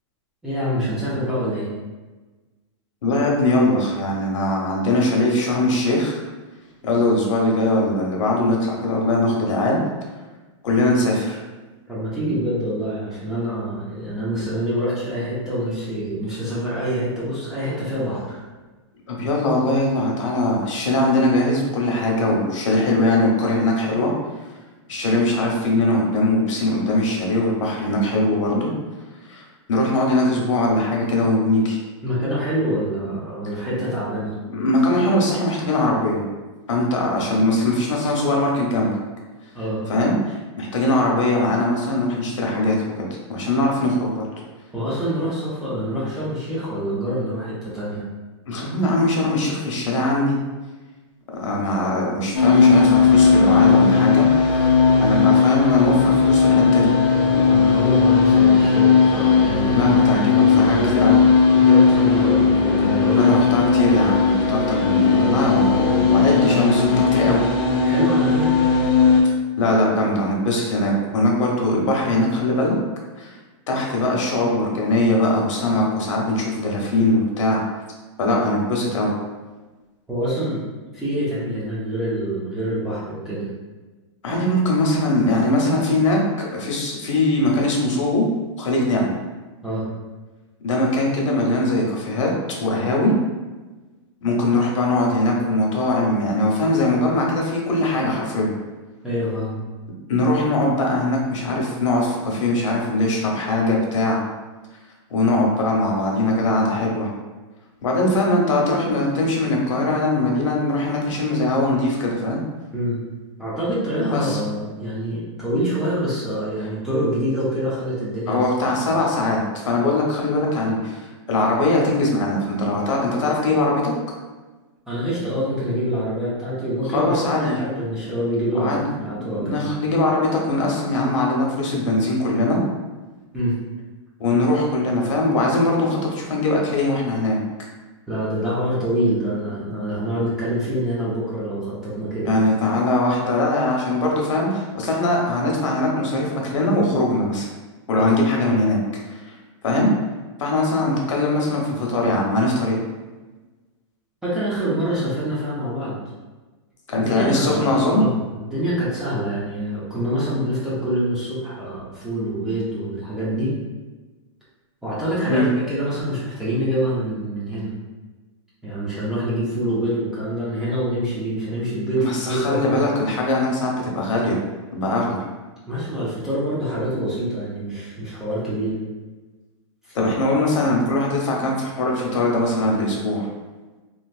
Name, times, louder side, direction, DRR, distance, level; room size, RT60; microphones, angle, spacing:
voice 1, 0.4-1.7 11.9-18.4 32.0-34.3 39.5-39.8 44.7-48.0 57.5-59.9 61.6-63.6 67.8-68.6 80.1-80.6 80.9-83.5 89.6-89.9 99.0-99.6 112.7-113.0 113.4-118.4 118.8-118.9 124.9-129.7 133.3-133.6 138.1-142.3 147.9-148.1 154.2-156.0 156.9-158.1 158.4-163.6 164.8-167.7 168.6-172.9 175.7-178.8 179.8-180.2, right 1 dB, 5° right, -10 dB, 0.4 m, -26 dB
voice 2, 3.0-6.2 6.8-9.8 10.6-11.4 19.1-24.1 24.9-28.7 29.3-31.8 34.5-36.2 36.7-38.9 39.9-44.3 48.5-50.4 51.3-54.7 55.0-56.9 59.7-61.2 63.2-67.5 69.2-72.7 73.2-73.3 73.7-77.6 78.2-79.1 84.2-88.3 88.6-89.1 90.6-92.3 92.6-93.1 94.2-98.5 100.1-104.2 105.1-107.1 107.8-112.4 114.0-114.4 118.3-121.0 121.3-123.9 126.8-127.6 128.5-128.9 129.2-132.6 134.2-137.4 142.2-147.5 147.9-148.8 149.6-149.9 150.4-152.8 156.9-158.0 165.3-165.5 172.0-174.4 174.7-175.2 179.9-183.3, left 2 dB, 90° left, -1 dB, 0.9 m, -21 dB
sound 1, 52.3-69.2, left 5 dB, 45° left, 0.6 m, -16 dB
3.2 x 2.5 x 2.4 m, 1.2 s
supercardioid pair, 175°, 15 cm